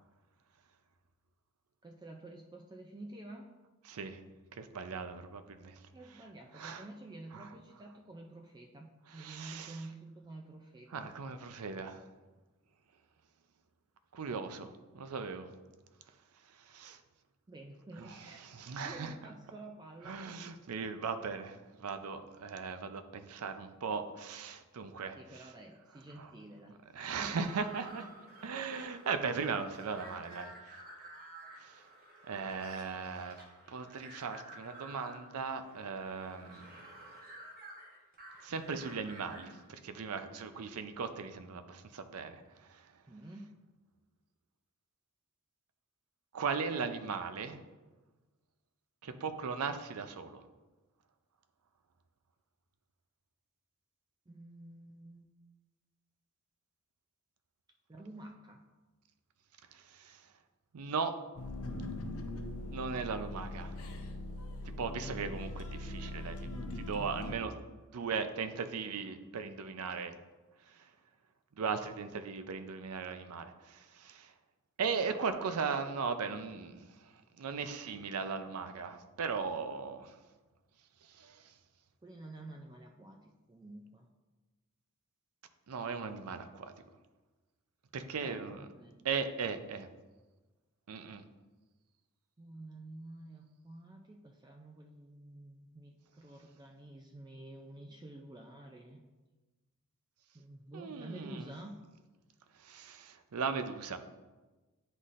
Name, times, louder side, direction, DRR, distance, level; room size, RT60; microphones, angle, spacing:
voice 1, 1.8-3.6 5.9-11.1 17.5-20.4 25.2-27.6 43.1-43.6 54.3-55.3 57.9-58.6 82.0-84.1 88.2-89.0 92.4-99.0 100.3-101.8, right 2 dB, 20° right, 2 dB, 0.3 m, -50 dB
voice 2, 3.9-4.2 4.5-5.8 6.6-6.8 7.3-7.5 9.1-9.8 10.9-12.0 14.1-15.5 16.6-17.0 18.0-19.1 20.0-25.2 26.2-26.3 26.9-28.1 28.4-30.8 31.6-31.8 32.3-33.4 33.7-36.7 38.4-42.9 46.3-47.6 49.0-50.4 59.7-60.2 60.7-61.2 62.7-63.8 64.6-66.5 66.8-67.5 67.9-70.2 70.7-70.8 71.6-74.3 74.8-77.1 77.4-80.2 81.1-81.4 85.7-86.7 87.9-88.6 89.0-89.9 90.9-91.2 100.7-101.5 102.6-104.0, right 5 dB, 80° right, 9 dB, 0.5 m, -38 dB
sound 1, 27.4-39.7, right 1 dB, 45° right, 1.3 m, -52 dB
sound 2, 61.4-67.3, left 2 dB, 80° left, 0.7 m, -41 dB
9.9 x 4.0 x 2.5 m, 1.2 s
head